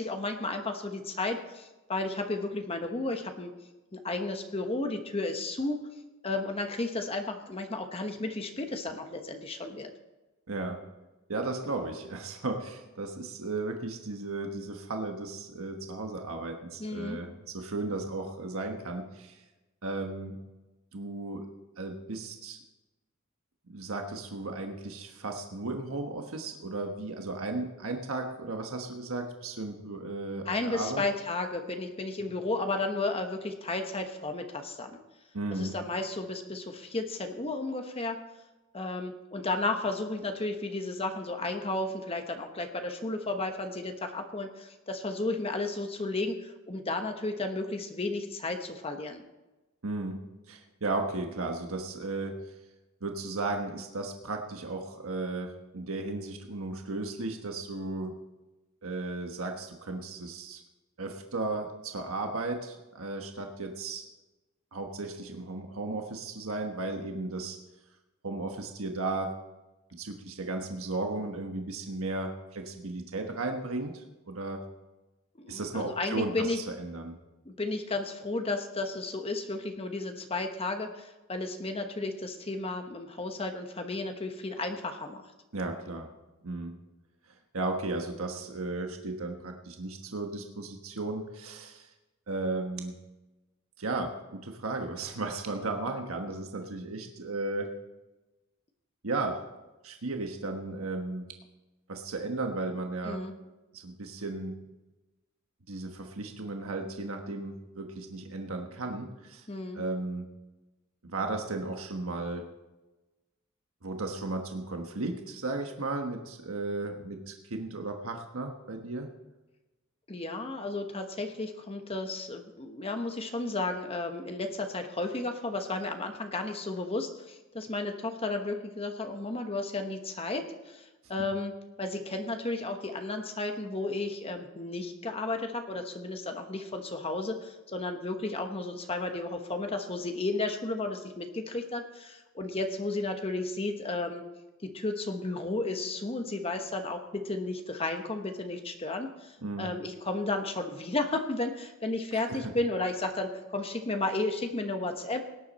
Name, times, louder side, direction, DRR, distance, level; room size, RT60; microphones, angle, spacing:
voice 1, 0.0-3.5 3.9-5.8 6.2-9.9 16.8-17.2 30.4-34.9 35.5-38.2 38.7-49.2 75.4-76.6 77.4-85.2 103.0-103.3 109.5-109.8 120.1-144.2 144.6-155.2, left 2 dB, 25° left, 5 dB, 1.0 m, -33 dB
voice 2, 10.5-10.8 11.3-19.4 19.8-20.4 20.9-21.5 21.8-22.6 23.7-31.0 35.3-35.7 49.8-52.5 53.0-58.1 58.8-60.6 61.0-64.0 64.7-67.6 68.2-69.3 69.9-74.6 75.5-77.2 85.5-86.1 86.4-86.8 87.5-91.9 92.3-92.9 93.8-97.7 99.0-99.4 99.8-101.2 101.9-103.2 103.7-104.6 105.7-109.5 109.7-110.3 111.1-112.5 113.8-119.1 149.4-149.7 152.1-152.4, right 2 dB, 80° right, 3 dB, 1.3 m, -35 dB
18.0 x 10.5 x 4.2 m, 1.1 s
head